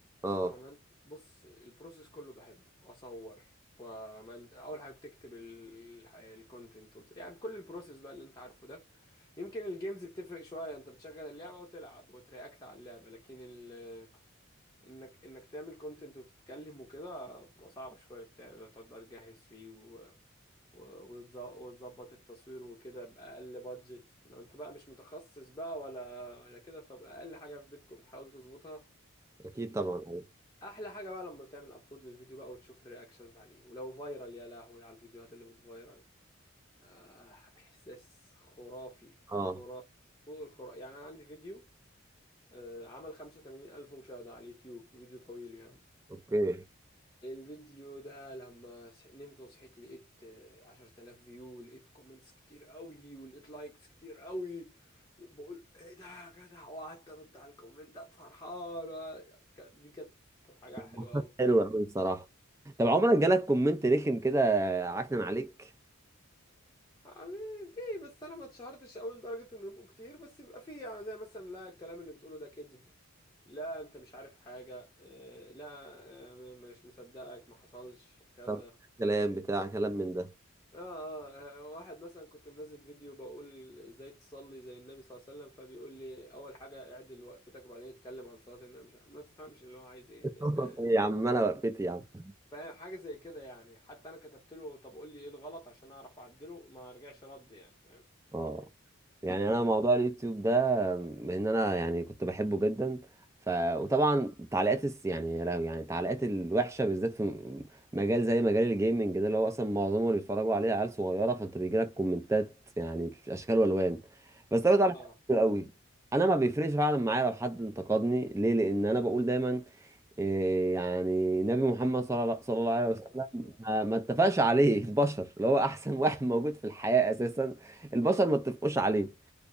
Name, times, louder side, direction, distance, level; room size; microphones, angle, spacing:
voice 1, 0.3-0.8 1.0-3.5 3.8-14.1 14.8-20.2 20.7-28.9 30.6-36.0 36.8-39.1 39.4-39.8 40.3-41.7 42.5-45.8 47.2-60.1 60.4-61.6 67.0-72.9 73.5-78.8 80.7-90.9 92.5-98.1 114.8-115.1 123.3-123.5, equal, 15° left, 0.7 m, -46 dB
voice 2, 29.6-30.2 39.3-39.6 46.3-46.6 61.1-62.2 62.8-65.5 78.5-78.6 79.0-80.3 90.4-92.2 98.3-98.6 99.2-103.1 103.5-107.7 107.9-114.0 114.5-114.9 115.3-115.7 116.1-119.7 120.2-129.1, right 2 dB, 15° right, 0.4 m, -28 dB
3.3 x 2.0 x 3.7 m
head